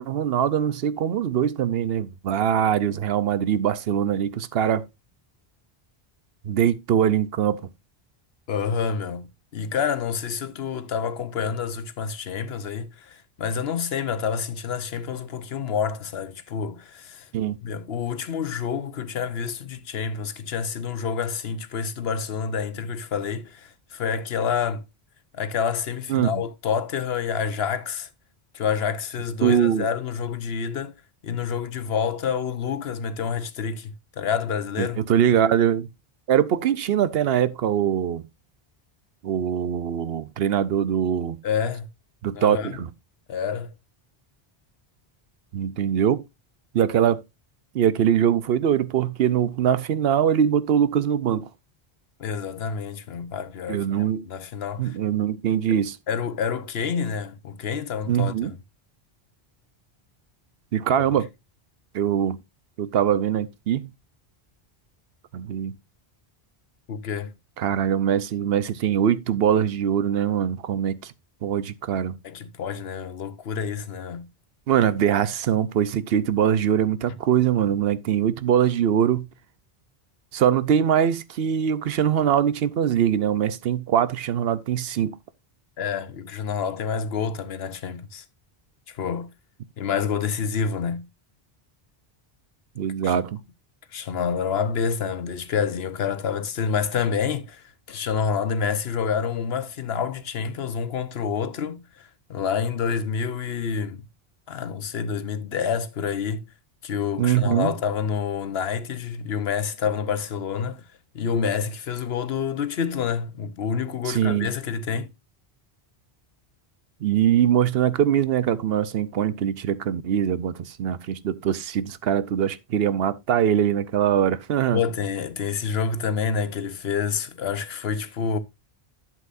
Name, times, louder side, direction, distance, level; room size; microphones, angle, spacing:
voice 1, 0.0-4.9 6.4-7.6 17.3-17.6 26.1-26.4 29.4-29.9 34.8-35.9 36.3-38.2 39.2-41.4 42.2-42.9 45.5-46.2 46.7-47.2 47.7-51.5 53.7-54.3 54.8-56.0 58.1-58.5 60.7-61.3 61.9-62.4 62.8-63.9 65.3-65.7 67.6-71.1 71.4-72.2 74.7-79.3 80.3-85.2 92.8-93.4 107.2-107.8 114.0-114.5 117.0-124.8, right 9 dB, 75° right, 0.9 m, -22 dB
voice 2, 8.5-17.3 17.6-24.8 25.3-28.1 28.5-30.9 31.2-35.0 41.4-41.9 42.3-42.8 43.3-43.7 52.2-55.0 55.7-55.8 56.1-58.6 61.0-61.1 66.9-67.3 72.2-74.3 85.8-88.2 88.9-89.3 89.8-91.0 93.0-93.2 93.9-104.0 104.5-106.5 106.8-110.8 111.1-115.1 124.7-128.4, left 6 dB, 75° left, 1.1 m, -28 dB
11.5 x 7.5 x 2.5 m
omnidirectional pair, 1.1 m